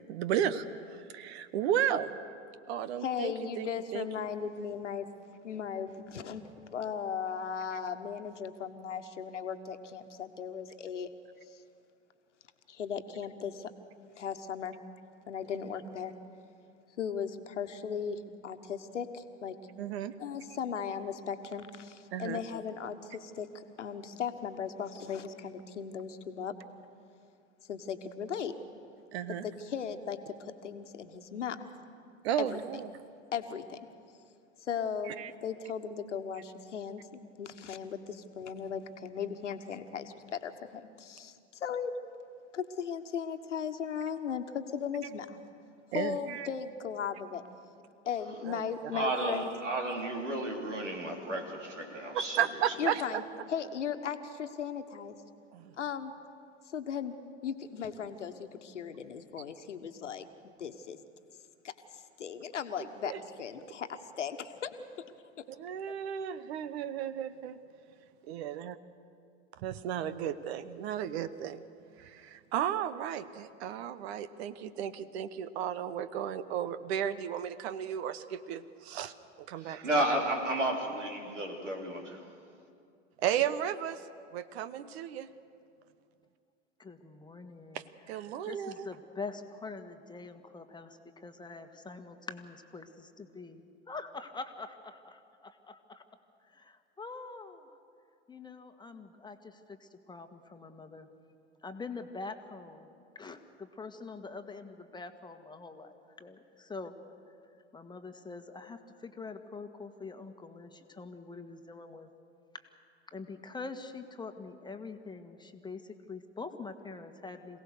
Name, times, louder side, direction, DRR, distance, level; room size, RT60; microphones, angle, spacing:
voice 1, 0.1-2.2 2.7-4.3 19.8-20.1 22.1-22.4 29.1-29.4 32.2-32.9 35.0-35.3 45.9-46.5 48.5-49.1 52.1-53.2 55.5-55.7 63.0-63.2 65.5-67.6 68.2-68.8 69.5-71.6 72.0-80.0 83.2-85.3 87.7-88.9, right 10 dB, 60° right, 14 dB, 1.0 m, -34 dB
voice 2, 3.0-5.1 5.4-6.4 6.7-11.1 11.5-11.6 12.7-13.7 14.2-14.7 15.3-16.2 17.0-19.6 20.2-26.5 27.7-28.5 29.3-31.6 32.4-32.6 33.3-33.8 34.6-35.1 35.4-37.1 37.4-41.9 42.5-45.4 45.9-47.4 48.0-49.5 52.8-53.2 53.5-55.2 55.8-56.1 56.7-57.1 57.4-61.0 61.6-63.1 63.4-64.7 65.4-65.5, left 7 dB, 80° left, 9 dB, 1.4 m, -37 dB
voice 3, 48.9-52.4 79.6-82.2, right 1 dB, 85° right, 2 dB, 3.2 m, -32 dB
voice 4, 86.8-87.8 88.4-96.0 96.4-97.8 98.3-101.1 101.6-106.9 107.7-112.1 112.5-112.7 113.1-117.6, left 4 dB, 10° left, 6 dB, 1.6 m, -45 dB
27.0 x 17.5 x 6.7 m, 2.4 s
figure-of-eight pair, 80°, 36 cm